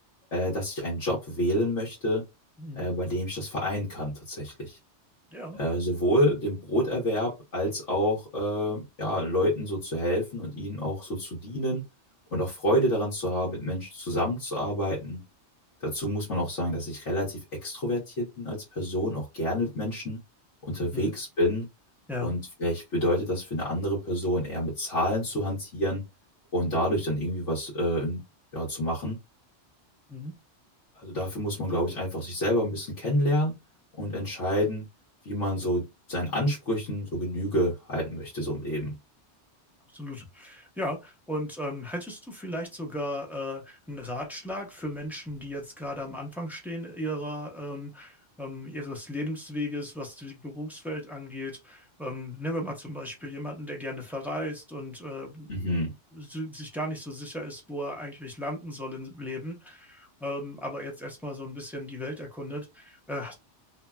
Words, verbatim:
äh, dass ich einen Job wählen möchte, Mhm. äh, bei dem ich das vereinen kann tatsächlich. Ja. Äh, sowohl den Broterwerb als auch, äh, ja, Leuten so zu helfen und ihnen auch so zu dienen und auch Freude daran zu haben, mit Menschen zusammenzuarbeiten. Dazu muss man auch sagen, dass ich relativ extrovertiert bin als Person, auch gerne mit Menschen Mhm. unterwegs bin. Ja. Und vielleicht bedeutet das für eine andere Person eher mit Zahlen zu hantieren und dadurch dann irgendwie was, äh, ja, zu machen. Mhm. Also, dafür muss man, glaube ich, einfach sich selber ein bisschen kennenlernen und entscheiden, wie man so seinen Ansprüchen so Genüge halten möchte so im Leben. Absolut. Ja, und, ähm, hättest du vielleicht sogar, äh, 'n Ratschlag für Menschen, die jetzt gerade am Anfang stehen ihrer, ähm, ähm ihres Lebensweges, was das Berufsfeld angeht? Ähm, nehmen wir mal zum Beispiel jemanden, der gerne verreist und, äh, Mhm. si sich gar nicht so sicher ist, wo er eigentlich landen soll im Leben, ähm, aber jetzt erst mal so ein bisschen die Welt erkundet. Äh,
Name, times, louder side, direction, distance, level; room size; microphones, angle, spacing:
voice 1, 0.3-2.2 2.8-4.8 5.6-11.8 12.3-15.2 15.8-20.2 20.6-21.7 22.2-26.0 26.5-28.2 28.5-29.2 30.9-33.5 34.0-34.8 35.2-38.9 55.5-55.9, equal, 80° left, 1.5 m, -28 dB
voice 2, 39.9-55.5 56.1-63.3, left 1 dB, ahead, 0.7 m, -36 dB
2.8 x 2.7 x 2.3 m
omnidirectional pair, 1.2 m